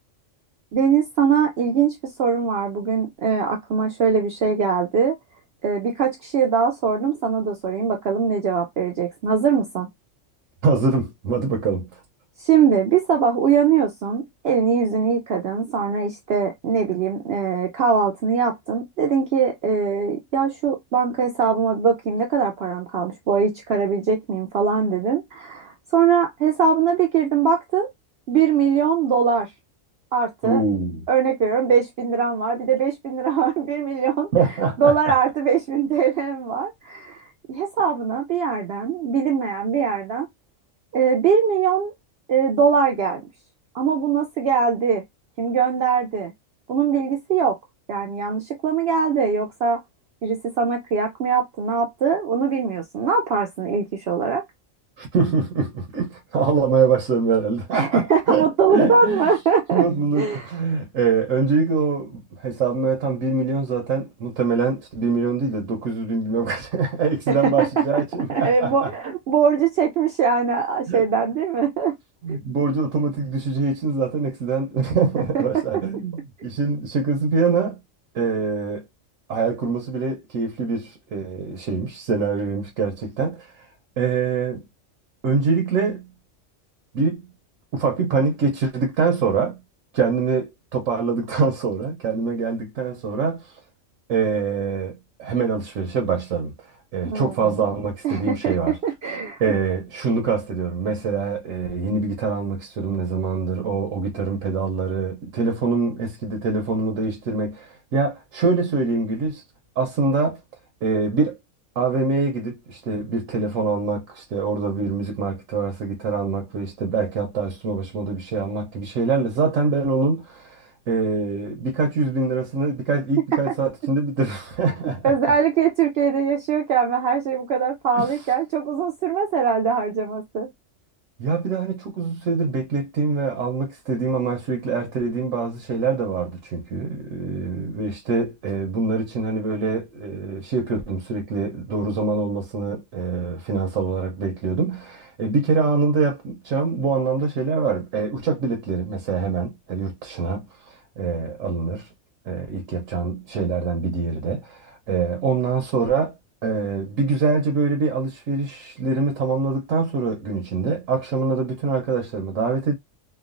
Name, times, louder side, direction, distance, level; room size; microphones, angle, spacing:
voice 1, 0.7-5.2 5.6-9.9 12.4-27.9 28.3-29.5 30.1-30.6 31.1-34.3 34.8-40.3 40.9-41.9 42.3-43.2 43.7-45.0 45.4-46.3 46.7-47.6 47.9-49.8 50.2-54.4 57.7-59.8 60.2-60.5 67.3-67.7 67.9-68.0 68.3-71.9 72.3-72.4 75.2-75.4 97.0-97.5 98.0-99.4 125.0-130.5, right 6 dB, 60° right, 0.7 m, -21 dB
voice 2, 10.6-11.9 30.4-31.0 34.3-35.1 55.0-58.5 58.7-59.3 59.7-68.9 70.9-71.0 72.2-77.8 78.1-78.8 79.3-83.6 84.0-84.6 85.2-86.1 86.9-87.2 87.7-89.6 89.9-93.5 94.1-96.5 96.9-98.8 99.4-109.4 109.8-110.4 110.8-111.4 111.8-125.1 128.0-128.1 131.2-151.9 152.3-156.2 156.4-162.7, right 4 dB, 80° right, 1.1 m, -24 dB
3.0 x 2.3 x 2.4 m
omnidirectional pair, 1.3 m